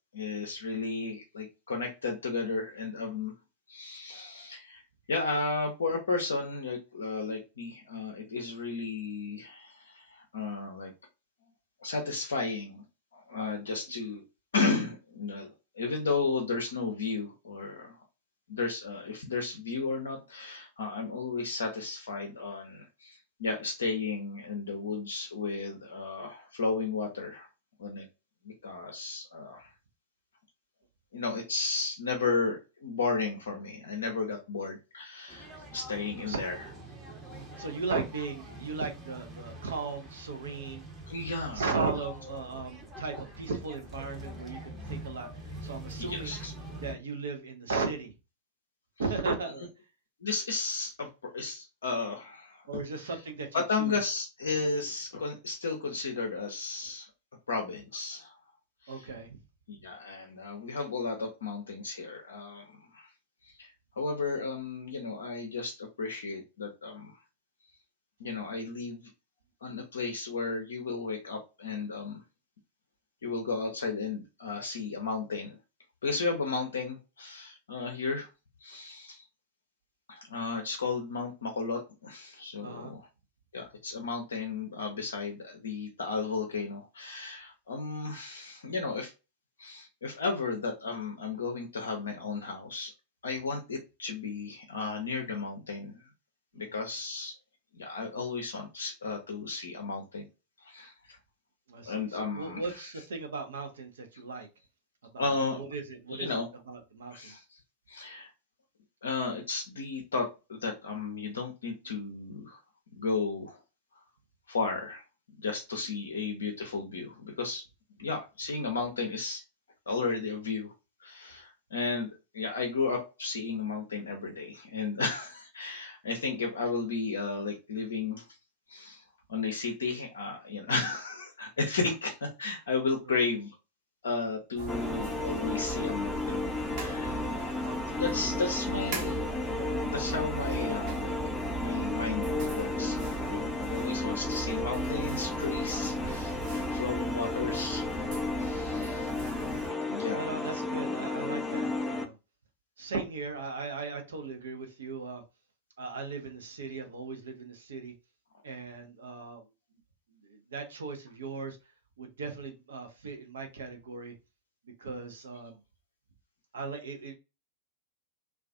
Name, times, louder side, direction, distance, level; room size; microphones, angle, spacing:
voice 1, 0.1-3.3 3.7-4.8 5.1-10.9 11.8-12.8 13.1-14.2 14.5-18.0 18.5-27.5 27.8-28.1 28.4-29.7 31.1-36.7 41.1-41.7 46.0-46.5 50.2-51.1 51.3-53.2 53.5-57.1 57.5-58.3 58.8-59.1 59.7-62.6 62.9-63.1 63.4-67.1 68.2-69.0 69.6-72.2 73.2-75.6 76.0-78.3 78.6-79.2 80.1-83.1 83.5-89.1 89.6-92.9 93.2-96.0 96.6-97.3 97.7-100.3 100.6-101.2 101.9-102.9 105.2-105.6 106.1-106.5 107.1-107.6 107.9-108.3 109.0-112.6 112.9-113.6 114.5-115.0 115.4-117.6 118.0-119.4 119.9-120.7 121.0-128.2 128.7-129.0 129.3-133.5 134.0-137.3 137.9-139.3 139.8-141.1 141.5-147.8 148.4-149.1 149.7-150.5, left 4 dB, 65° left, 0.5 m, -34 dB
sound 1, 35.3-46.9, right 1 dB, 15° right, 0.7 m, -45 dB
voice 2, 37.6-40.8 41.5-45.3 45.6-46.3 46.8-48.1 49.0-49.7 52.7-53.9 58.9-59.4 82.6-82.9 96.6-96.7 101.7-104.5 105.1-106.3 106.7-107.3 137.1-137.5 150.1-152.1 152.8-155.2 155.8-157.9 158.4-159.4 160.5-161.6 162.0-164.1 164.8-165.6 166.5-167.1, right 4 dB, 65° right, 0.5 m, -36 dB
sound 2, 134.6-149.7, right 6 dB, 45° right, 0.9 m, -39 dB
sound 3, 134.7-152.1, left 3 dB, 10° left, 0.4 m, -33 dB
2.3 x 2.3 x 2.4 m
figure-of-eight pair, 90°, 0 cm